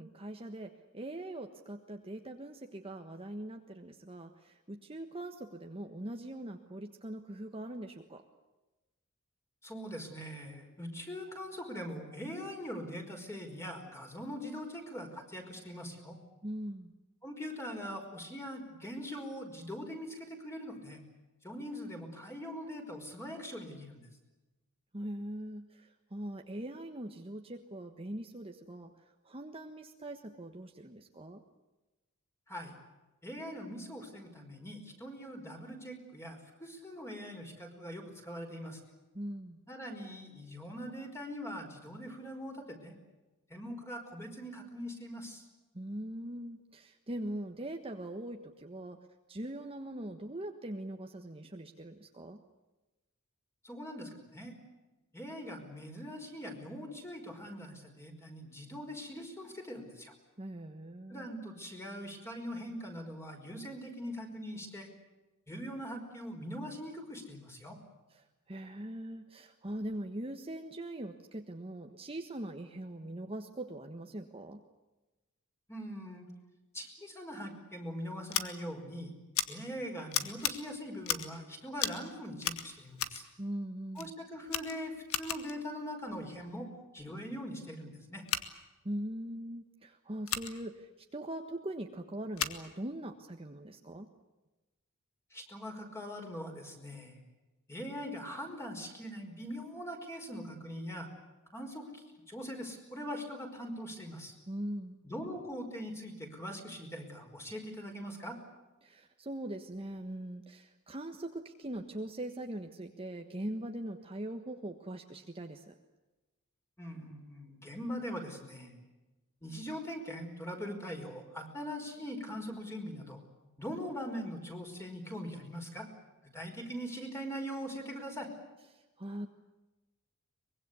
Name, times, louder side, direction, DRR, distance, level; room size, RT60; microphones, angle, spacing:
voice 1, 0.0-8.2 16.4-16.9 24.9-28.9 29.2-31.4 39.1-39.6 45.7-52.4 60.4-61.3 68.1-74.6 83.4-84.1 88.8-94.1 104.5-105.0 108.8-115.7 128.7-129.3, right 1 dB, 25° right, 4 dB, 1.4 m, -41 dB
voice 2, 9.6-16.2 17.2-21.0 21.4-24.0 32.5-32.7 33.2-38.8 39.7-43.0 43.5-45.4 53.6-54.5 55.1-60.1 61.1-64.9 65.5-67.8 75.7-76.3 76.7-79.1 79.5-83.2 84.0-86.7 86.9-88.2 95.3-97.2 97.7-101.1 101.5-104.3 105.0-108.4 116.8-118.7 119.4-123.2 123.6-125.9 126.3-128.3, equal, 10° left, 3 dB, 5.2 m, -42 dB
Scissors, 78.3-78.4 79.3-79.5 80.1-80.5 81.0-81.4 81.8-82.0 82.4-83.2 84.0-84.1 84.5-85.6 88.2-88.4 90.2-90.5 92.3-92.6, left 9 dB, 70° left, 1.8 m, -35 dB
24.0 x 22.5 x 8.4 m, 1.1 s
head